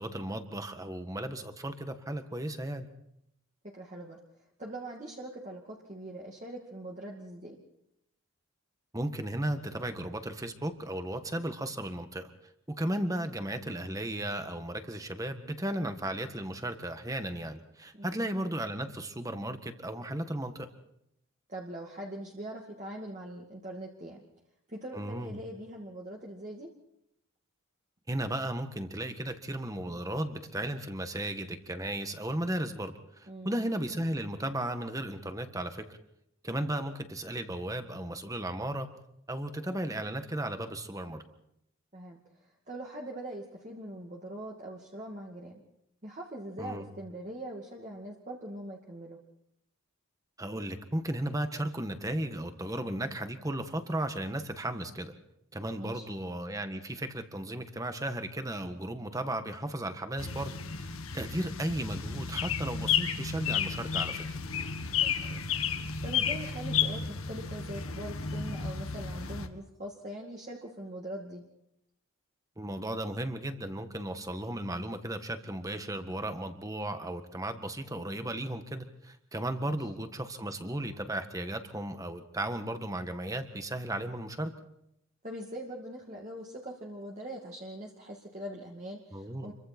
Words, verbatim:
أدوات المطبخ أو ملابس أطفال كده بحالة كويسة يعني. فكرة حلوة برضه. طب لو ما عنديش شبكة علاقات كبيرة، أشارك في المبادرات دي إزاي؟ ممكن هنا تتابعي جروبات الفيسبوك أو الواتساب الخاصة بالمنطقة، وكمان بقى الجمعيات الأهلية أو مراكز الشباب بتعلن عن فعاليات للمشاركة أحيانا يعني. إمم. هتلاقي برضو إعلانات في السوبر ماركت أو محلات المنطقة. طب لو حد مش بيعرف يتعامل مع الإنترنت يعني، في طرق تانية مم. يلاقي بيها المبادرات اللي زي دي؟ هنا بقى ممكن تلاقي كده كتير من المبادرات بتتعلن في المساجد الكنايس أو المدارس برضو، إمم. وده هنا بيسهل المتابعة من غير إنترنت على فكرة. كمان بقى ممكن تسألي البواب أو مسؤول العمارة أو تتابعي الإعلانات كده على باب السوبر ماركت. فهمت. طب لو حد بدأ يستفيد من المبادرات أو الشراء مع جيرانه، يحافظ إزاي على مم. الاستمرارية ويشجع الناس برضه إن هم يكملوا؟ هاقول لِك، ممكن هنا بقى تشاركوا النتايج أو التجارب الناجحة دي كل فترة عشان الناس تتحمس كده، كمان ماشي. برضه يعني في فكرة تنظيم اجتماع شهري كده أو جروب متابعة بيحافظ على الحماس برضه، تقدير أي مجهود حتى لو بسيط بيشجع المشاركة على فكرة. كويس أوي. طب إزاي نخلي فئات مختلفة زي كبار السن أو مثلًا اللي عندهم ظروف خاصة يعني يشاركوا في المبادرات دي؟ الموضوع ده مهم جدًا، ممكن نوصّل لهم المعلومة كده بشكل مباشر بورق مطبوع أو اجتماعات بسيطة قريبة ليهم كده، كمان برضه وجود شخص مسؤول يتابع احتياجاتهم أو التعاون برضه مع جمعيات بيسهل عليهم المشاركة. طب إزاي برضه نخلق جو الثقة في المبادرات عشان الناس تحس كده بالأمان؟ إمم.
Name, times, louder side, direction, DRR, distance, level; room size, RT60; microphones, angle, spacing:
voice 1, 0.0-2.9 8.9-12.3 12.7-20.7 24.9-25.4 28.1-35.9 36.4-38.9 39.3-41.2 46.6-46.9 50.4-55.1 55.5-64.2 72.6-84.5 89.1-89.5, right 1 dB, 15° right, 8 dB, 1.6 m, -35 dB
voice 2, 3.6-4.2 4.6-7.6 17.9-18.2 21.5-24.2 24.7-26.7 33.3-33.6 41.9-42.2 42.7-45.6 46.0-49.2 55.8-56.1 64.9-65.4 65.7-71.4 79.6-79.9 85.2-89.5, right 1 dB, 35° right, -2 dB, 2.3 m, -42 dB
sound 1, 60.2-69.5, left 7 dB, 75° left, 1.7 m, -32 dB
28.5 x 23.5 x 4.4 m, 0.78 s
head